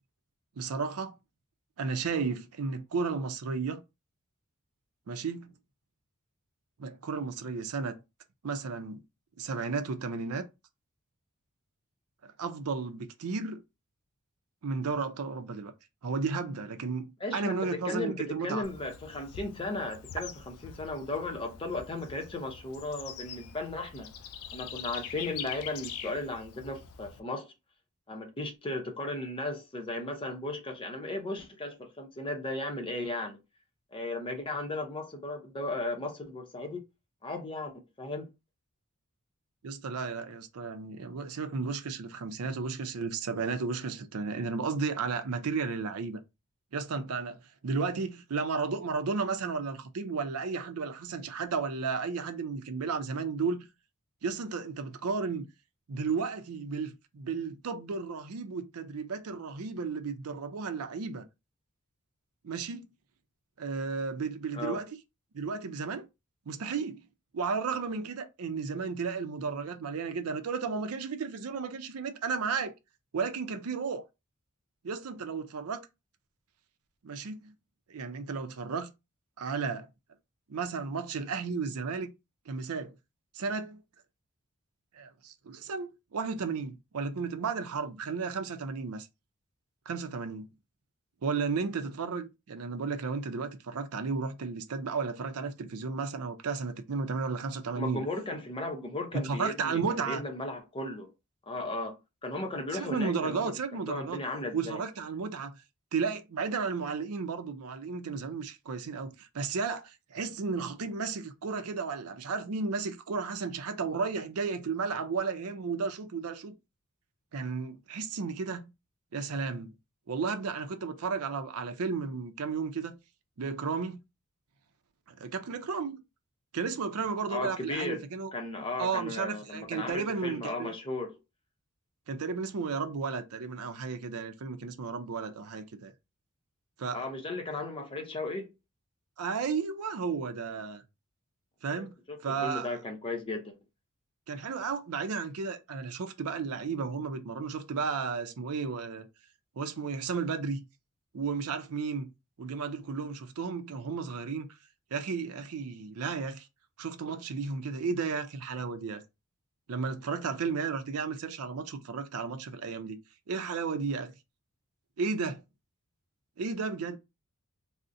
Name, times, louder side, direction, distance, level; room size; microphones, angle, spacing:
voice 1, 0.6-1.1 1.8-3.8 5.1-5.5 6.8-8.0 8.4-9.0 9.4-10.5 12.2-13.6 14.6-15.7 16.0-18.6 39.6-46.2 46.7-53.7 54.2-55.5 55.9-61.3 62.4-62.9 63.6-65.0 65.3-66.1 66.5-67.0 67.3-72.7 73.1-74.0 74.8-75.8 77.0-77.5 77.9-78.9 79.4-79.9 80.5-82.1 82.5-82.9 83.3-83.8 84.9-89.1 89.9-90.5 91.2-98.1 99.1-100.2 102.7-104.2 104.5-105.6 105.9-116.5 117.3-118.7 119.1-119.7 120.1-123.0 123.4-124.0 125.1-126.0 126.5-128.3 128.8-130.7 132.1-135.9 136.8-137.1 139.2-140.8 141.6-141.9 142.2-142.7 144.3-149.1 149.6-150.7 151.1-152.1 152.4-154.5 154.9-156.5 156.8-159.0 159.7-163.0 163.3-164.1 165.0-165.4 166.4-167.0, right 5 dB, 85° right, 0.5 m, -33 dB
voice 2, 17.2-24.1 24.5-27.5 28.1-33.4 33.9-36.8 37.2-38.3 64.5-64.8 97.8-101.1 101.5-104.8 127.3-128.0 128.3-131.2 136.9-138.5 141.8-142.2 142.4-143.6, left 2 dB, 25° left, 0.6 m, -36 dB
Bird / Insect, 18.6-27.2, left 8 dB, 90° left, 0.4 m, -44 dB
3.7 x 2.1 x 2.6 m
head